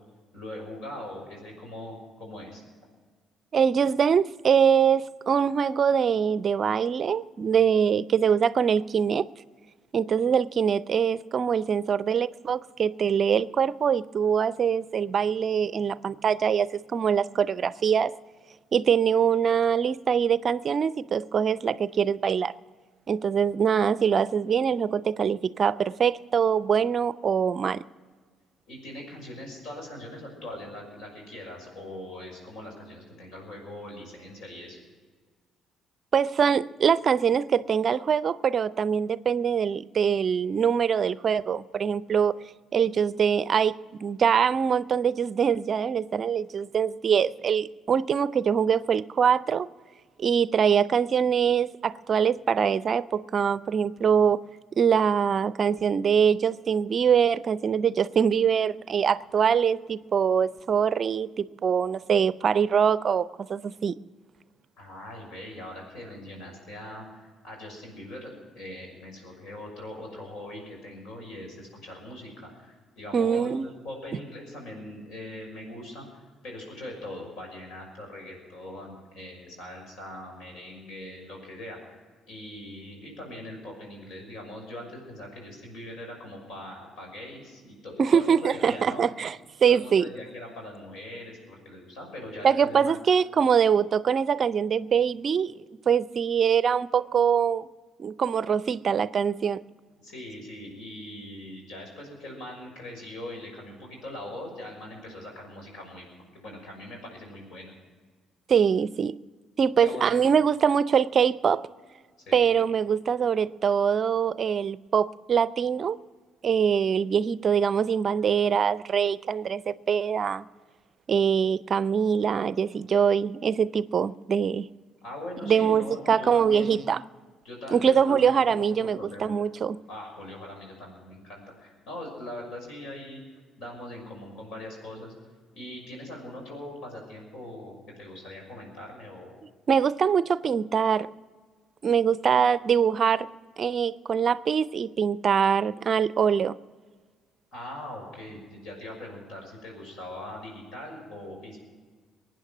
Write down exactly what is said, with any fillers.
¿Lo he jugado? ¿Ese cómo, cómo es? El Just Dance es un juego de, de baile de, que se usa con el Kinect. Entonces el Kinect es como el sensor del Xbox que te lee el cuerpo y tú haces el baile en la pantalla y haces como las coreografías y tiene una lista ahí de canciones y tú escoges la que quieres bailar. Entonces nada, si lo haces bien, el juego te califica perfecto, bueno o mal. ¿Y tiene canciones, todas las canciones actuales, la, la que quieras? ¿O es como las canciones que tenga el juego, licencia y eso? Pues son las canciones que tenga el juego, pero también depende del, del número del juego. Por ejemplo, el Just Dance, hay ya un montón de Just Dance, ya deben estar en el Just Dance diez. El último que yo jugué fue el cuatro y traía canciones actuales para esa época. Por ejemplo, la canción de Justin Bieber, canciones de Justin Bieber eh, actuales, tipo Sorry, tipo, no sé, Party Rock o cosas así. Ay, ve, y ahora que mencionaste a, a Justin Bieber, eh, me surge otro, otro hobby que tengo y es escuchar música. Digamos, el Mm. pop en inglés también eh, me gusta, pero escucho de todo, vallenato, reggaetón, eh, salsa, merengue, lo que sea. Y, y también el pop en inglés. Digamos, yo antes pensaba que Justin Bieber era como para pa pa gays y to- todo el mundo decía, ¿no? Todo el Sí, mundo decía sí. que era para las mujeres, que porque les gustaba, pero ya Lo que después el pasa es man que como debutó con esa canción de Baby, pues sí era un poco como rosita la canción. sí, sí, y ya después de que el man creció y le cambió un poquito la voz, ya el man empezó a sacar música muy, que bueno, que a mí me parece muy buena. Sí, sí. Sí, pues Pero a bueno, mí me gusta mucho el K-pop, pero sí, me gusta sobre todo el pop latino, eh, el viejito, digamos, Sin Banderas, Reik, Andrés Cepeda, eh, Camila, Jessie Joy, ese tipo de, ah, bueno, de sí, yo, música yo como también, viejita. yo, ta- yo Incluso Julio también tengo Jaramillo como me gusta problema. mucho. Ah, Julio Jaramillo también me encanta. No, la verdad sí, ahí damos en común con varias cosas. ¿Y tienes algún otro pasatiempo que te gustaría comentarme o Me gusta mucho pintar, me gusta dibujar eh, con lápiz y pintar al óleo. ah, ok, ya te iba a preguntar si te gustaba digital o físico.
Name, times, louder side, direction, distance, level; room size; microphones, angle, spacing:
voice 1, 0.3-2.6 28.7-34.8 64.8-81.9 82.3-89.0 89.7-93.0 100.0-106.1 106.3-107.7 109.8-110.1 112.3-112.5 125.0-126.8 127.4-128.3 128.7-129.3 129.9-133.2 133.6-135.1 135.5-139.3 147.5-151.6, left 1 dB, 65° left, 6.2 m, -41 dB
voice 2, 3.5-9.3 9.9-18.1 18.7-22.5 23.1-27.8 36.1-42.3 42.7-49.7 50.2-54.4 54.8-63.9 73.1-73.7 88.0-89.3 89.6-90.0 92.4-95.5 95.9-97.7 98.0-99.6 108.5-109.2 109.6-111.7 112.3-116.0 116.4-120.4 121.1-124.7 125.4-127.0 127.7-129.8 139.7-141.1 141.8-143.3 143.6-146.6, right 7 dB, 50° right, 0.5 m, -23 dB
23.5 x 9.3 x 6.1 m
hypercardioid pair, 50°, 0 cm